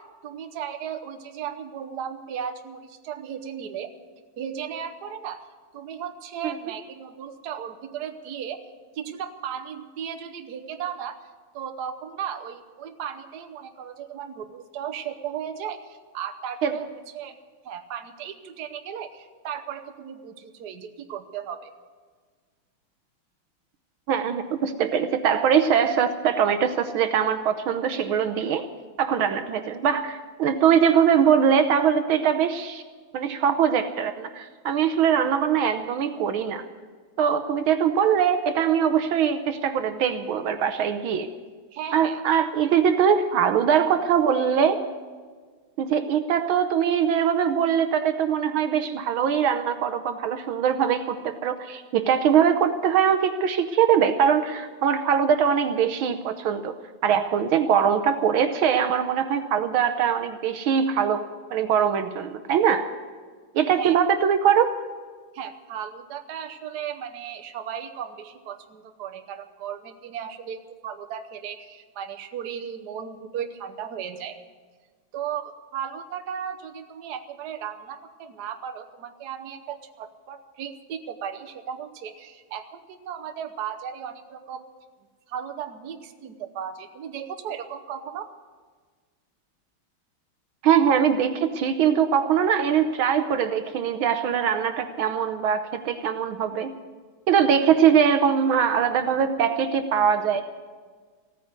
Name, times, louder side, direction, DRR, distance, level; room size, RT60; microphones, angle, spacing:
voice 1, 0.0-3.9 4.4-5.5 5.7-8.6 8.9-11.2 11.5-16.9 17.1-17.4 17.6-21.7 41.7-42.8 63.8-64.0 65.3-74.4 75.1-84.6 85.3-88.3, right 8 dB, 55° right, 8 dB, 1.4 m, -36 dB
voice 2, 24.1-28.7 29.0-32.8 33.1-36.6 37.2-41.3 41.9-44.8 45.8-56.8 57.0-61.2 61.5-62.9 63.6-64.7 90.6-96.7 97.3-100.4, right 8 dB, 75° right, 9 dB, 1.6 m, -22 dB
15.5 x 9.4 x 9.4 m, 1.5 s
omnidirectional pair, 2.3 m